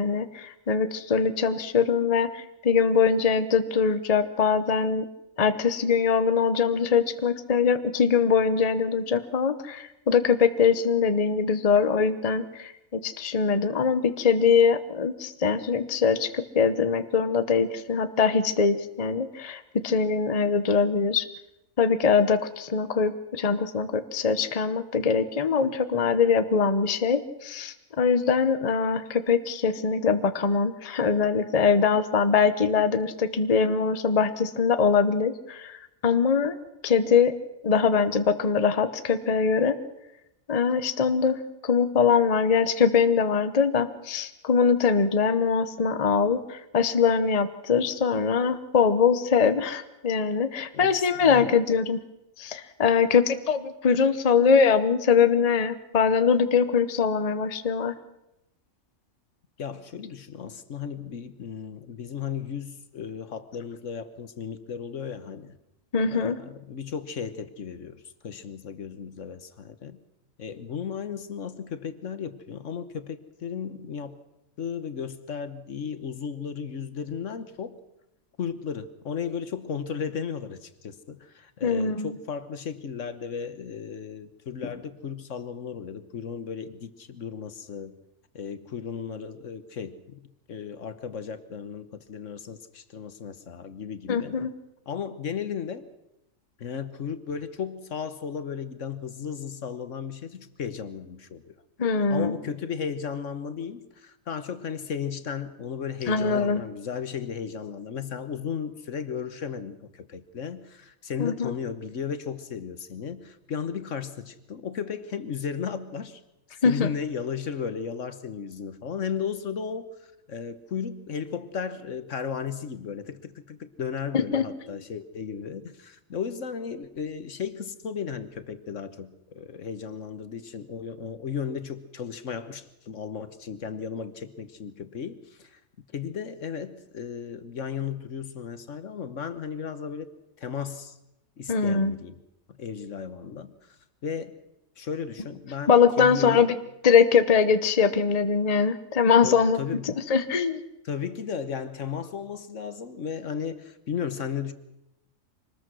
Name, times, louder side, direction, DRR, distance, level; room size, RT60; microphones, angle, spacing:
voice 1, 0.0-5.1 5.4-21.3 21.8-35.8 36.0-36.5 36.8-37.3 37.6-39.8 40.5-52.0 52.4-57.9 65.9-66.4 81.6-82.1 94.1-94.5 101.8-102.3 106.1-106.6 111.2-111.5 116.6-116.9 124.3-124.4 141.5-141.9 145.7-146.5 146.8-149.6 149.9-150.6, left 6 dB, 30° left, 10 dB, 0.9 m, -22 dB
voice 2, 50.7-51.6 59.6-65.5 66.1-70.0 70.4-74.2 74.6-77.8 78.4-88.0 88.3-94.3 94.9-95.9 96.6-101.6 102.1-116.2 116.6-135.6 135.9-140.1 140.4-140.9 141.4-142.1 142.5-143.5 144.0-144.3 144.8-146.5 149.2-149.9 150.8-154.5, left 7 dB, 65° left, 11 dB, 1.4 m, -35 dB
25.0 x 19.5 x 6.3 m, 0.88 s
omnidirectional pair, 1.4 m